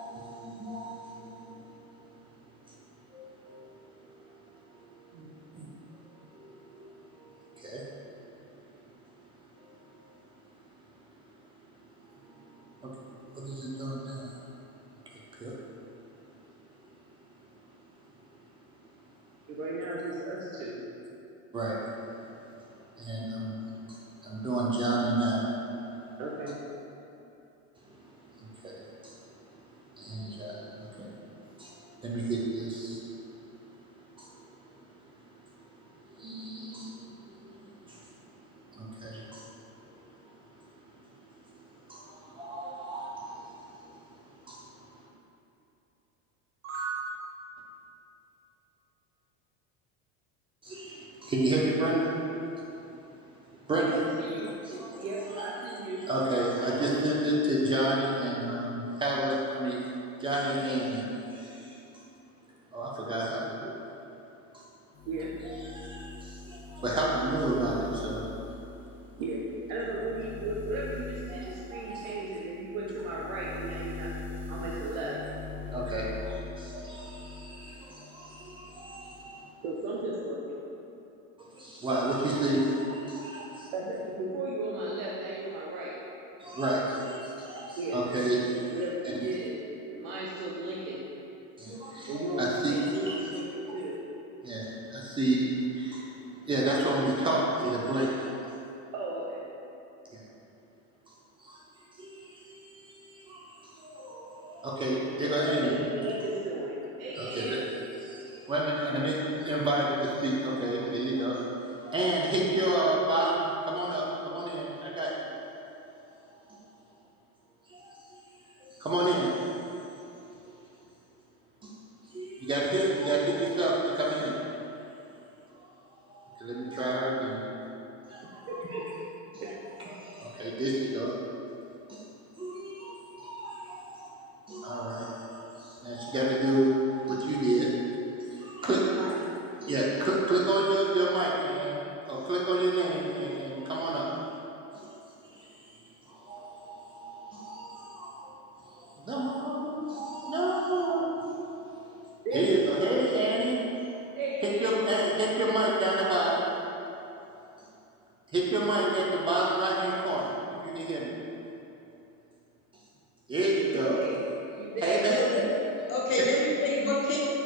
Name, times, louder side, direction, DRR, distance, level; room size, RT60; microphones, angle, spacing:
voice 1, 0.0-1.7 3.1-3.7 5.5-5.7 6.3-6.4 6.7-7.1 7.6-7.8 9.6-9.7 12.8-12.9 13.3-14.3 15.4-15.5 21.5-21.8 23.0-23.5 24.2-25.5 28.4-29.1 30.0-30.9 31.6-33.0 34.2-34.3 36.2-37.0 37.4-38.0 38.7-39.4 41.9-43.4 44.5-44.6 50.6-52.1 53.7-54.3 54.6-55.0 55.4-55.5 56.1-59.8 60.2-61.0 61.3-61.8 62.7-63.7 65.7-68.3 71.3-71.5 71.8-72.2 75.7-79.4 81.5-83.7 86.4-88.5 91.6-93.2 94.4-95.5 95.8-96.1 96.4-98.4 100.1-100.2 101.4-101.6 102.0-103.4 103.8-105.8 107.2-107.6 108.0-111.4 111.8-115.1 117.7-118.0 118.7-119.3 121.6-121.7 122.1-124.4 126.3-127.5 128.1-128.8 129.8-131.2 131.9-132.0 132.4-132.9 133.2-134.1 134.5-139.1 139.6-141.8 142.0-144.2 144.7-144.9 145.4-145.5 146.1-148.3 148.6-151.1 151.5-151.6 152.3-153.6 154.4-156.5 158.3-160.3 160.6-161.1 163.3-164.0 164.8-165.4, right 1 dB, 15° right, -4 dB, 0.4 m, -30 dB
voice 2, 19.5-20.8 26.2-26.6 46.6-46.9 53.8-54.5 55.0-56.0 65.1-65.3 69.2-69.4 69.7-74.1 74.5-75.1 79.6-80.6 83.7-86.0 87.8-88.0 88.5-89.6 89.9-91.0 92.1-93.9 98.9-99.4 105.6-107.6 128.5-128.8 138.7-139.1 152.2-153.1 154.1-154.8 163.7-164.2 164.6-165.1, right 2 dB, 90° right, -4 dB, 1.0 m, -35 dB
sound 1, 64.9-77.9 78.2-79.2, left 3 dB, 75° left, 1.5 m, -43 dB
voice 3, 165.0-165.4 165.9-167.2, left 1 dB, 30° left, -5 dB, 1.4 m, -27 dB
6.8 x 4.2 x 4.6 m, 2.9 s
cardioid pair, 165°, 39 cm